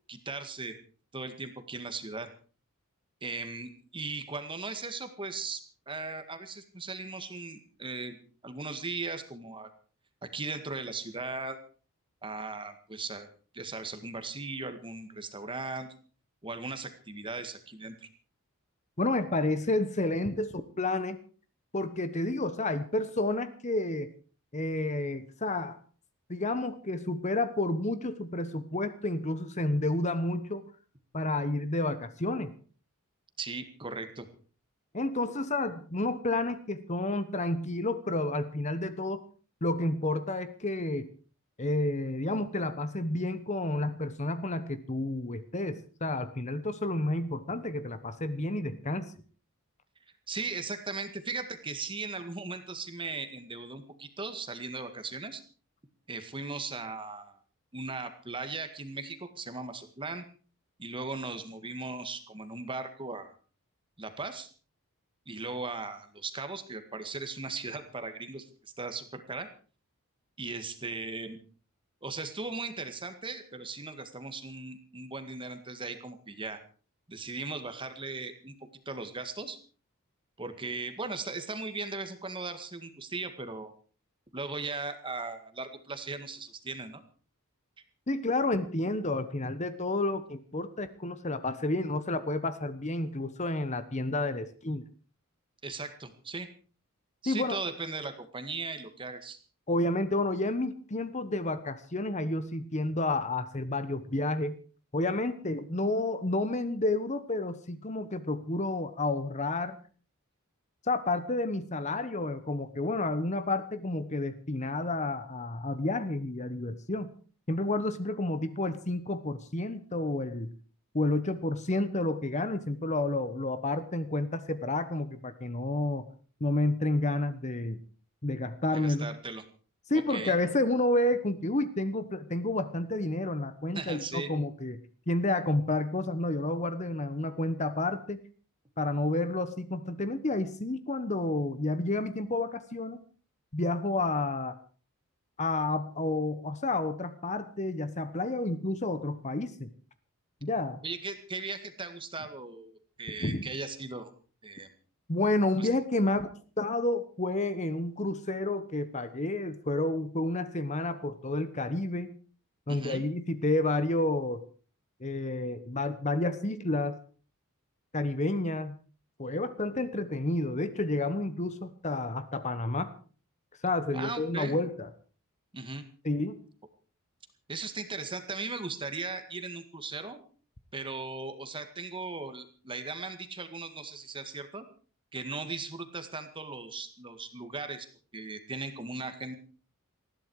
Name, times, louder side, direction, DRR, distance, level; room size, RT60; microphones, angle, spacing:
voice 1, 0.1-0.8 1.1-2.3 3.2-8.2 8.4-9.7 10.2-11.6 12.2-13.3 13.5-15.9 16.4-18.1 33.4-34.3 50.3-55.4 56.1-57.4 57.7-60.2 60.8-63.3 64.0-64.5 65.3-68.5 68.8-69.5 70.4-71.4 72.0-76.6 77.1-78.5 78.9-79.6 80.4-83.7 84.3-87.0 95.6-96.5 97.2-99.4 128.7-129.4 129.9-130.3 133.7-134.3 150.8-152.7 153.0-154.1 154.4-154.7 155.6-155.7 162.7-163.0 173.9-174.6 175.5-175.8 177.5-180.2 180.7-184.7 185.1-187.9 188.1-189.4, right 3 dB, 25° right, 9 dB, 1.9 m, -38 dB
voice 2, 19.0-21.2 21.7-24.1 24.5-25.8 26.3-30.6 31.1-32.5 34.9-39.2 39.6-41.1 41.6-49.1 88.1-94.8 97.3-97.6 99.7-104.6 104.9-109.8 110.8-117.1 117.5-120.5 120.9-126.1 126.4-127.8 128.2-129.1 129.9-134.8 135.1-138.2 138.8-143.0 143.5-144.6 145.4-149.7 150.4-150.8 153.2-153.4 155.1-156.3 156.6-162.2 162.7-164.4 165.0-167.0 167.9-168.7 169.2-172.9 173.6-174.9 176.0-176.4, left 2 dB, 30° left, 12 dB, 1.1 m, -30 dB
20.0 x 15.0 x 4.8 m, 0.40 s
head